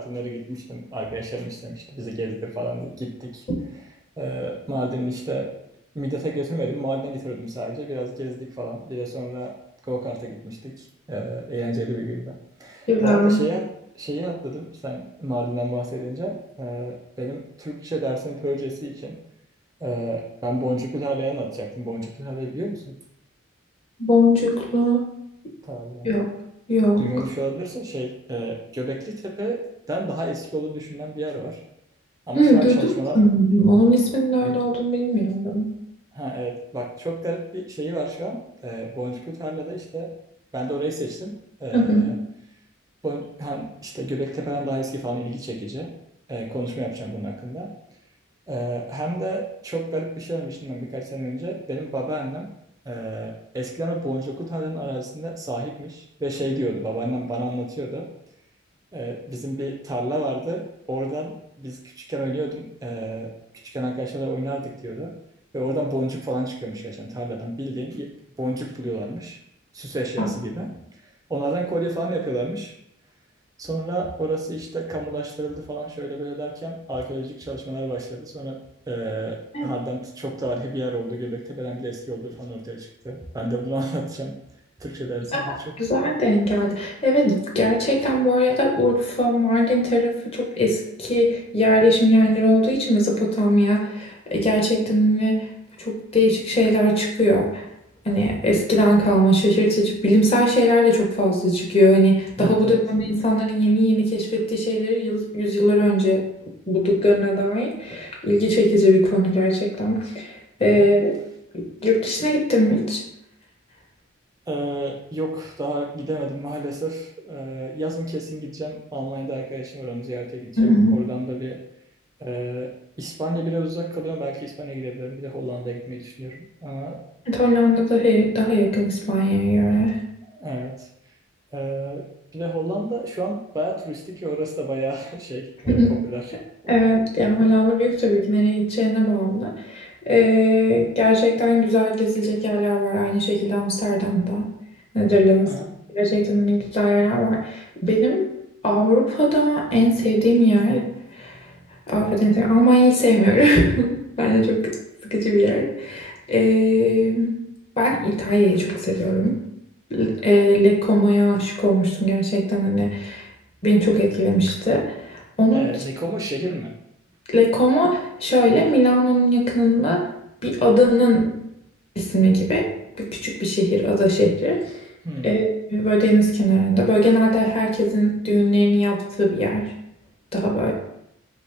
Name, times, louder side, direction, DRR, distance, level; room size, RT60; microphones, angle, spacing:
voice 1, 0.0-3.5 4.2-5.5 5.9-9.5 9.8-13.7 13.9-19.2 19.8-23.0 25.6-26.1 27.0-31.6 32.3-33.2 36.1-40.1 40.5-42.1 43.0-45.9 46.3-47.7 48.5-52.5 52.9-58.1 58.9-63.3 63.6-65.2 65.5-68.1 68.4-69.4 69.7-72.7 73.6-78.6 78.9-84.4 84.8-85.8 102.4-102.8 110.7-110.9 114.5-121.6 122.2-127.0 130.3-130.9 131.5-136.3 136.6-136.7 145.4-145.7 165.5-166.7 175.0-175.5, right 1 dB, 15° right, 0 dB, 0.3 m, -30 dB
voice 2, 12.9-13.4 24.0-25.1 26.0-26.3 26.7-27.1 32.3-35.7 41.7-42.1 70.2-70.3 79.5-79.7 85.3-85.4 85.8-95.5 95.8-97.6 98.0-106.2 106.7-111.2 111.8-113.0 120.6-121.0 127.3-130.0 135.7-135.9 136.7-144.5 144.9-145.5 145.9-148.3 148.6-150.9 151.1-151.4 151.9-154.7 155.1-157.4 157.8-159.4 159.9-163.3 163.6-165.7 167.3-170.1 170.4-171.3 172.0-172.7 173.0-174.8 175.2-179.7 180.3-180.7, equal, 30° left, 0 dB, 0.6 m, -19 dB
2.9 x 2.8 x 3.3 m, 0.79 s
head